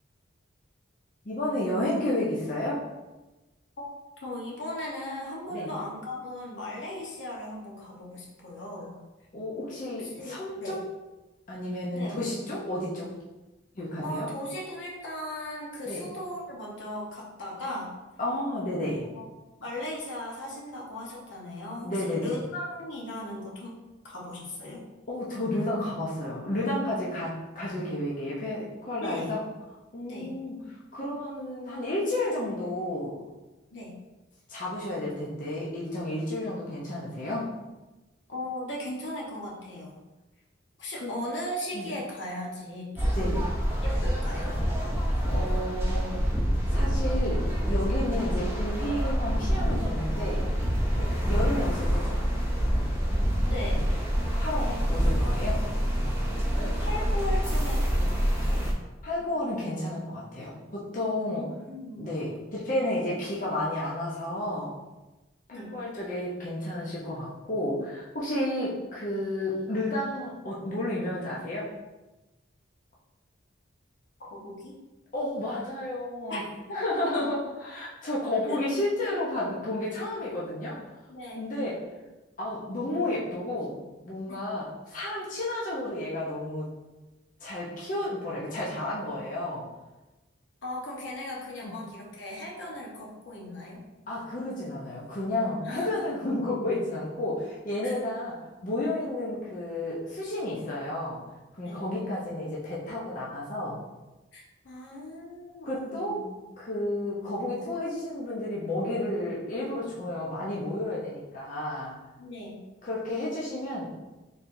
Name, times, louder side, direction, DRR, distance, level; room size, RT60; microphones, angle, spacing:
voice 1, 1.2-2.8 5.5-5.7 9.3-10.8 11.5-13.1 13.8-14.3 15.9-16.0 18.2-19.1 21.8-22.4 25.1-29.4 29.9-30.6 30.9-33.2 34.5-37.5 41.0-41.2 41.7-41.9 43.2-43.4 45.3-46.3 46.7-50.4 51.3-52.2 54.4-55.6 59.0-61.5 62.0-64.7 65.5-71.7 75.1-76.4 76.7-80.7 81.3-81.8 82.4-86.7 87.4-89.6 91.6-91.7 94.1-98.4 98.6-101.2 101.6-103.8 105.6-106.3 106.6-111.9 112.8-113.9, left 1 dB, 40° left, -6 dB, 0.7 m, -31 dB
voice 2, 4.2-8.9 10.0-10.7 11.9-12.2 14.0-17.9 19.1-19.2 19.6-23.7 24.0-24.8 27.0-27.1 29.0-29.3 30.0-30.3 33.7-34.0 38.3-40.0 40.8-43.5 44.0-44.6 50.9-51.1 53.4-53.9 56.4-58.7 61.2-62.1 65.5-65.7 74.2-74.7 76.3-76.4 76.7-77.3 78.5-78.6 81.1-81.4 84.3-84.4 90.6-93.8 95.6-96.0 97.8-97.9 101.6-101.8 104.3-106.4 112.2-112.6, left 1 dB, 70° left, -3 dB, 0.9 m, -37 dB
sound 1, 43.0-58.7, equal, 10° right, 0.6 m, -26 dB
4.4 x 3.4 x 2.6 m, 1.1 s
head